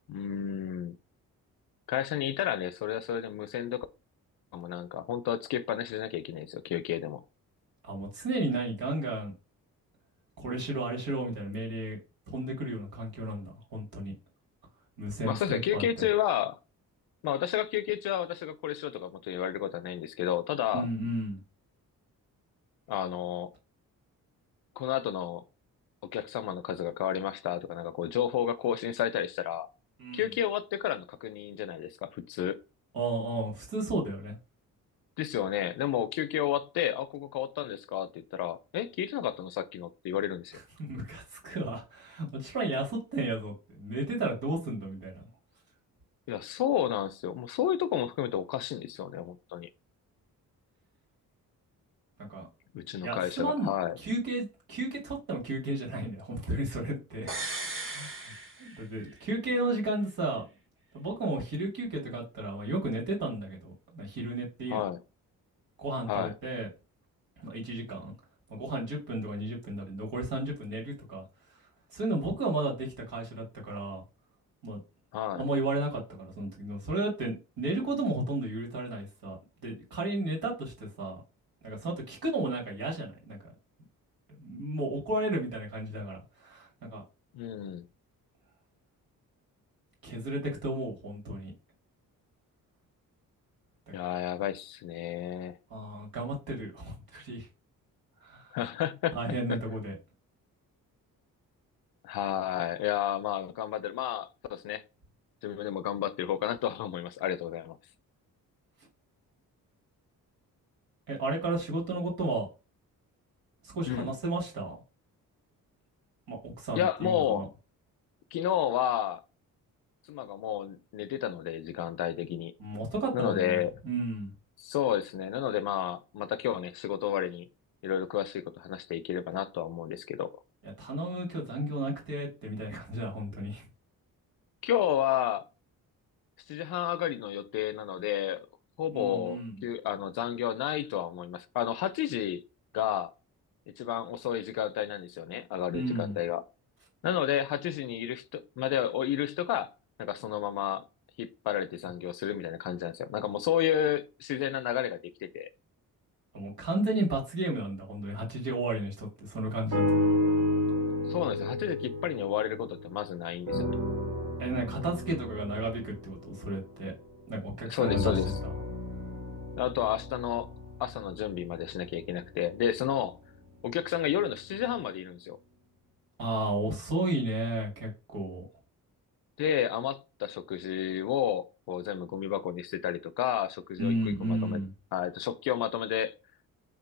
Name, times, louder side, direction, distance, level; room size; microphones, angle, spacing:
voice 1, 0.1-1.0 1.9-3.9 4.5-7.2 15.2-16.6 17.2-20.9 22.9-23.5 24.8-25.4 26.1-29.7 30.1-32.6 35.2-40.6 46.3-49.7 52.7-54.0 64.7-65.0 66.1-66.3 75.1-75.4 87.3-87.9 93.9-95.6 98.5-99.2 99.5-99.6 102.0-104.8 105.4-107.8 113.9-114.1 116.8-117.5 118.3-119.2 120.1-122.5 123.1-123.7 124.6-127.5 127.8-130.3 134.6-135.4 136.5-138.5 138.8-142.4 142.7-143.1 143.8-146.4 147.0-149.7 150.0-150.8 151.2-155.5 161.1-163.8 167.7-168.3 169.6-170.5 170.8-173.2 173.6-175.4 179.4-184.6 184.9-186.1, left 11 dB, 80° left, 0.6 m, -31 dB
voice 2, 7.8-9.3 10.4-12.0 12.3-14.1 15.0-16.1 20.7-21.4 30.0-30.3 32.9-34.4 40.8-45.3 52.3-52.5 53.0-53.7 54.0-57.3 57.9-58.3 58.6-60.4 60.9-64.8 65.8-66.7 67.4-68.1 68.5-71.2 71.9-74.0 74.6-74.8 75.3-81.2 81.6-83.4 84.4-86.2 86.4-87.0 90.0-91.5 95.7-97.5 98.2-98.5 99.1-100.0 111.1-112.5 113.6-114.7 116.3-117.5 122.6-124.3 130.8-133.6 138.9-139.6 145.7-146.1 156.3-160.0 164.4-166.9 167.3-168.1 176.2-178.4 183.8-184.7, right 2 dB, 75° right, 2.4 m, -33 dB
sound 1, 57.3-59.2 59.5-59.6, right 2 dB, 35° right, 1.2 m, -37 dB
sound 2, 159.7-163.1 163.5-167.2 167.8-172.1 172.7-172.8, left 1 dB, 60° right, 1.9 m, -32 dB
3.6 x 3.0 x 4.6 m
cardioid pair, 80°, 36 cm